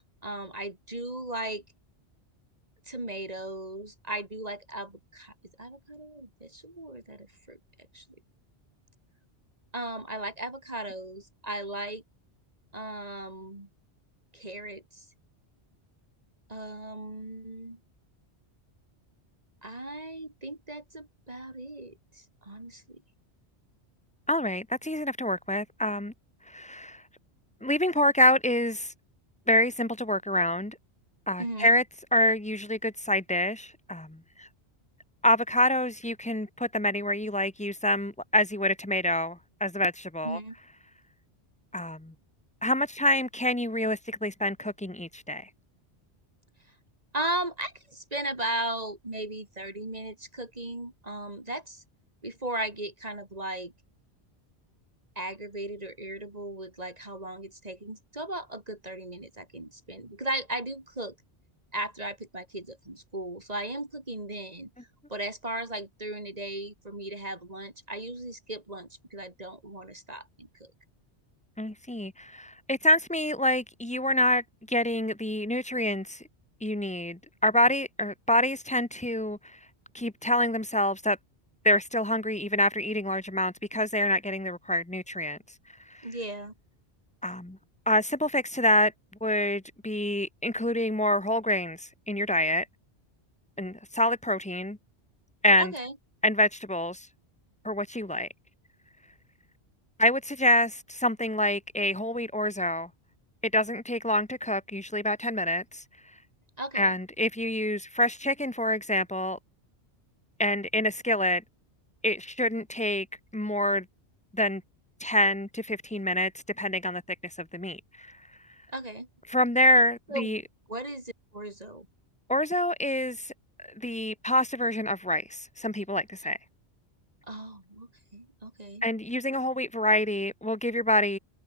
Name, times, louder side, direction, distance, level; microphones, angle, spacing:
voice 1, 0.2-1.6 2.9-7.6 7.9-8.0 9.7-12.0 12.7-13.7 14.3-15.0 16.5-17.8 19.6-23.0 31.4-31.8 40.2-40.6 47.1-51.8 52.2-53.7 55.2-61.1 61.7-64.7 65.1-70.7 86.0-86.5 95.6-96.0 106.6-107.0 118.7-119.1 120.1-120.4 120.7-121.9 127.3-128.8, right 1 dB, 35° right, 2.9 m, -37 dB
voice 2, 24.3-26.1 26.5-27.0 27.6-28.9 29.5-30.8 31.3-31.8 32.1-34.5 35.2-40.4 41.7-42.1 42.6-45.5 71.6-76.2 76.6-79.4 79.9-81.2 81.6-85.4 87.2-87.6 87.9-88.9 89.2-92.6 93.6-94.8 95.4-95.7 96.2-97.1 97.6-98.3 100.0-102.9 103.4-105.8 106.7-109.4 110.4-111.4 112.0-113.1 113.3-113.9 114.3-114.6 115.0-116.3 116.6-117.0 117.4-118.1 119.3-120.4 122.3-123.3 123.8-126.4 128.8-131.2, left 1 dB, 5° left, 0.7 m, -26 dB
omnidirectional pair, 1.1 m